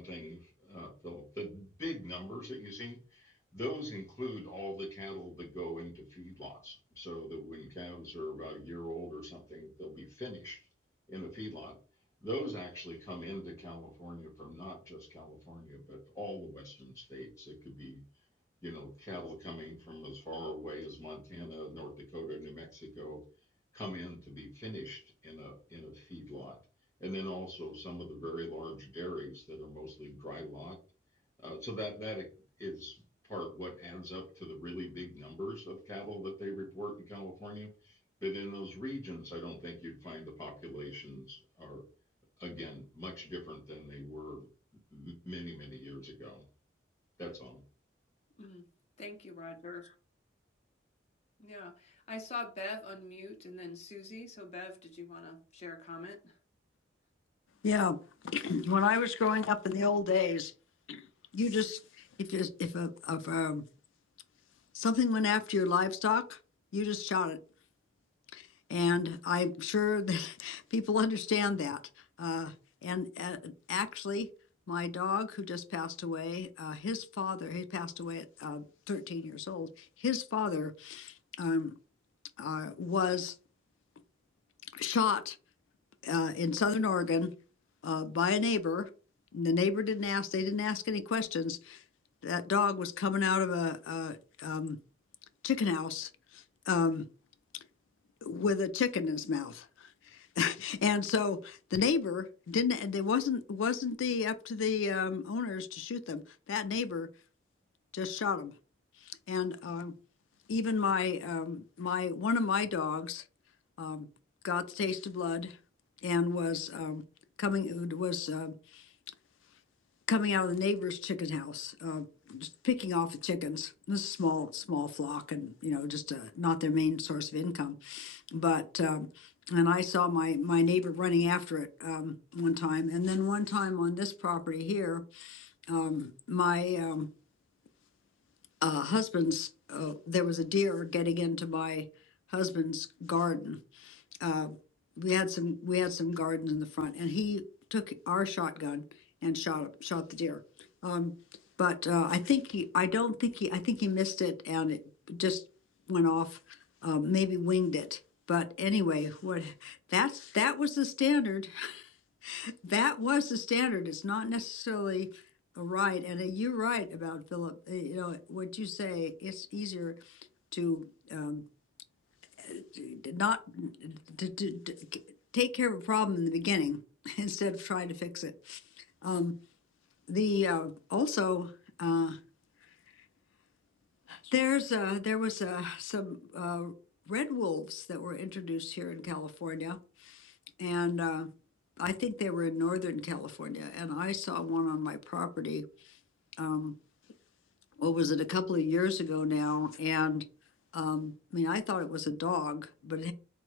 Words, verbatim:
thing, uh, Philip, the big numbers that you see, those include all the cattle that go into feedlots. So that when calves are about a year old or something, they'll be finished in a feedlot. Those actually come into California from not just California, but all the western states. It could be, you know, cattle coming from as far away as Montana, North Dakota, New Mexico, come in to be finished in a in a feedlot. And then also some of the very large dairies that are mostly dry locked. Uh, so that that is part what adds up to the really big numbers of cattle that they report in California. But in those regions, I don't think you'd find the populations are, again, much different than they were many, many years ago. That's all. Mm, thank you, Roger. Yeah, I saw Bev unmute and then Susie. So Bev, did you want to share a comment? Yeah, when I was growing up in the old days, you just, if you, if a, if a, something went after your livestock, you just shot it. And I'm sure that people understand that. Uh, and uh, actually, my dog who just passed away, uh, his father, he passed away at uh, thirteen years old. His father um, uh, was shot uh, in Southern Oregon uh, by a neighbor. The neighbor didn't ask, they didn't ask any questions. That dog was coming out of a, a um, chicken house um, with a chicken in his mouth. And so the neighbor didn't, it wasn't, wasn't the, up to the um, owners to shoot them. That neighbor just shot him. And um, even my, um, my, one of my dogs um, got the taste of blood and was um, coming, was uh, coming out of the neighbor's chicken house, uh, just picking off the chickens. This is a small, small flock and, you know, just uh, not their main source of income. But, um, and I saw my, my neighbor running after it um, one time. And then one time on this property here, um, my um, uh, husband's, uh, there was a deer getting into my husband's garden. Uh, we had some, we had some gardens in the front, and he took our shotgun and shot, shot the deer. Um, but uh, I think he, I don't think he, I think he missed it and it just went off, uh, maybe winged it. But anyway, what that's that was the standard. That was the standard. It's not necessarily a right. And you're right about Philip. You know what you say. It's easier to um, not to, to, to take care of a problem in the beginning instead of trying to fix it. Um, the uh, also. Uh, there's uh, there was uh, some. Uh, red wolves that were introduced here in California, and uh, I think they were in Northern California, and I saw one on my property, um, what was it, a couple of years ago now, and um, I mean, I thought it was a dog, but it,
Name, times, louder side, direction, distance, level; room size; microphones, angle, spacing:
voice 1, 0.0-10.7 11.1-11.8 12.2-18.0 18.6-23.2 23.7-26.6 27.0-30.8 31.4-32.3 32.6-41.8 42.4-44.5 44.9-46.5 47.2-47.6, equal, 15° left, 1.1 m, -43 dB
voice 2, 49.0-49.8 51.4-56.4, left 3 dB, 35° left, 0.6 m, -44 dB
voice 3, 57.6-58.0 58.2-60.5 60.9-61.0 61.3-61.8 62.2-63.6 64.7-66.4 66.7-67.4 68.3-71.8 72.2-72.5 72.8-74.3 74.7-81.7 82.4-83.3 84.7-85.4 86.0-87.3 87.8-88.9 89.3-91.8 92.2-94.8 95.4-97.1 98.2-99.9 100.4-106.2 106.5-107.1 107.9-108.5 109.3-109.9 110.5-113.2 113.8-114.1 114.4-115.6 116.0-117.0 117.4-118.8 120.1-137.1 138.6-141.8 142.3-144.6 145.0-147.4 147.7-148.8 149.2-150.4 150.8-151.1 151.6-154.8 155.1-155.4 155.9-156.4 156.8-158.0 158.3-161.8 162.2-165.2 165.6-169.9 170.5-171.4 172.4-175.0 175.3-178.6 179.0-179.4 180.1-181.5 181.8-182.2 184.1-186.7 187.1-189.8 190.0-190.2 190.6-191.3 191.8-195.7 196.4-196.7 197.8-200.2 200.7-203.1, left 5 dB, 85° left, 0.4 m, -31 dB
3.6 x 2.1 x 3.1 m
head